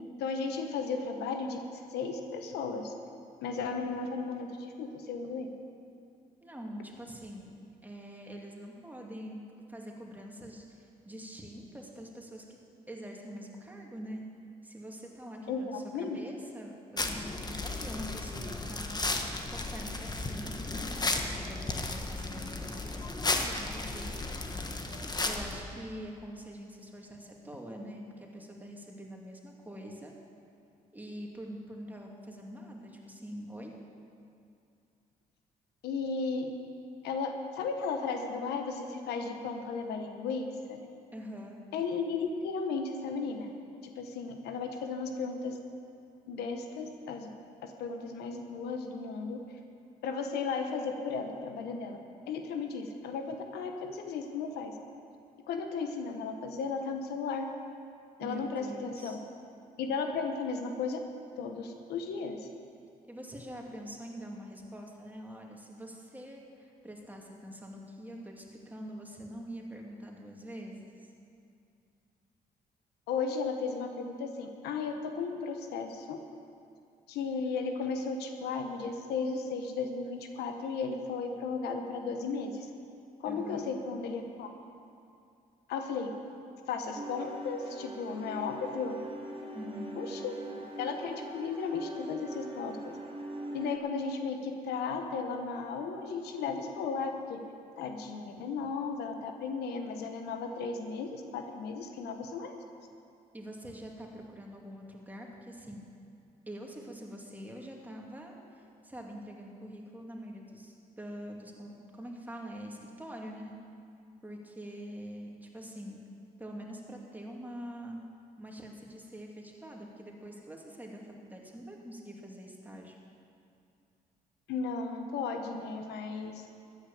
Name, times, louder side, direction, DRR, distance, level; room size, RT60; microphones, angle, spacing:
voice 1, 0.2-1.6 1.9-2.9 3.4-5.5 15.5-16.2 35.8-36.5 37.0-40.8 41.7-43.5 43.8-45.6 46.3-47.3 47.6-49.4 50.0-52.0 52.3-54.7 55.5-57.4 58.2-59.2 59.8-61.0 61.4-62.5 73.1-76.2 77.1-82.7 83.2-84.5 85.7-86.1 86.7-89.0 90.0-90.3 90.8-93.0 93.5-97.4 97.8-102.6 124.5-126.4, left 4 dB, 85° left, 5 dB, 1.1 m, -35 dB
voice 2, 6.4-7.6 7.8-9.4 9.7-12.6 12.9-14.2 14.6-19.0 19.5-24.8 25.2-30.1 30.9-33.7 41.1-41.6 58.2-59.2 63.1-70.9 83.3-83.7 89.5-90.0 103.3-105.9 106.5-113.6 114.2-116.0 116.4-118.0 118.4-123.0, equal, 10° right, -1 dB, 2.8 m, -45 dB
sound 1, 17.0-25.6, left 2 dB, 25° left, 1.4 m, -34 dB
sound 2, 87.0-93.8, right 1 dB, 35° right, 2.9 m, -42 dB
13.5 x 9.8 x 7.1 m, 2.4 s
supercardioid pair, 65°, 16 cm